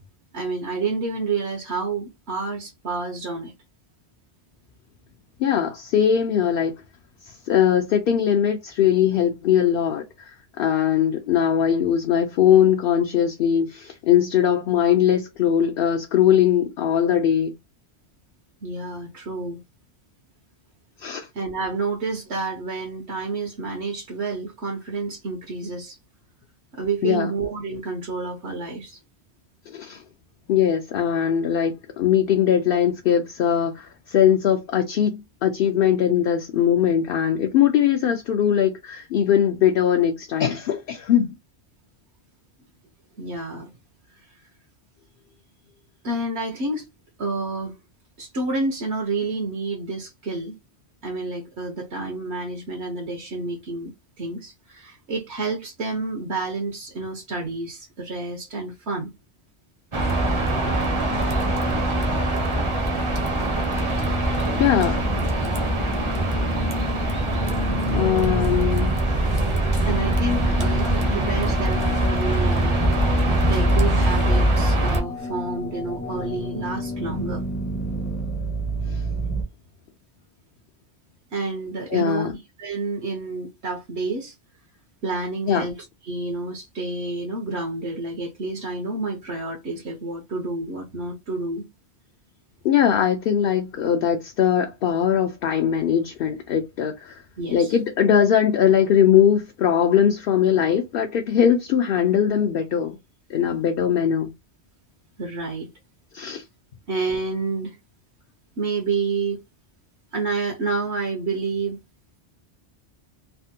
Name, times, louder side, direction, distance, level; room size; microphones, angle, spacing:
voice 1, 0.3-3.5 18.6-19.6 21.3-26.0 26.7-29.0 43.2-43.7 46.0-46.9 47.2-47.7 48.2-50.6 51.0-53.9 54.2-59.1 69.8-72.8 73.5-77.4 81.3-82.3 82.6-84.3 85.0-91.6 97.4-97.8 105.2-105.7 106.9-107.8 108.6-109.4 110.1-111.8, right 3 dB, 70° right, 1.1 m, -29 dB
voice 2, 5.4-6.7 7.2-17.5 21.0-21.3 27.0-27.3 29.7-30.0 30.5-41.3 64.6-65.0 67.9-69.0 78.9-79.0 81.9-82.3 85.5-85.6 92.6-97.2 97.5-103.0 103.3-104.3 106.1-106.4, left 9 dB, 65° left, 0.7 m, -20 dB
sound 1, 59.9-79.4, left 1 dB, 20° left, 0.6 m, -32 dB
sound 2, 59.9-75.0, right 1 dB, 35° right, 0.6 m, -22 dB
3.4 x 2.1 x 2.6 m
omnidirectional pair, 1.2 m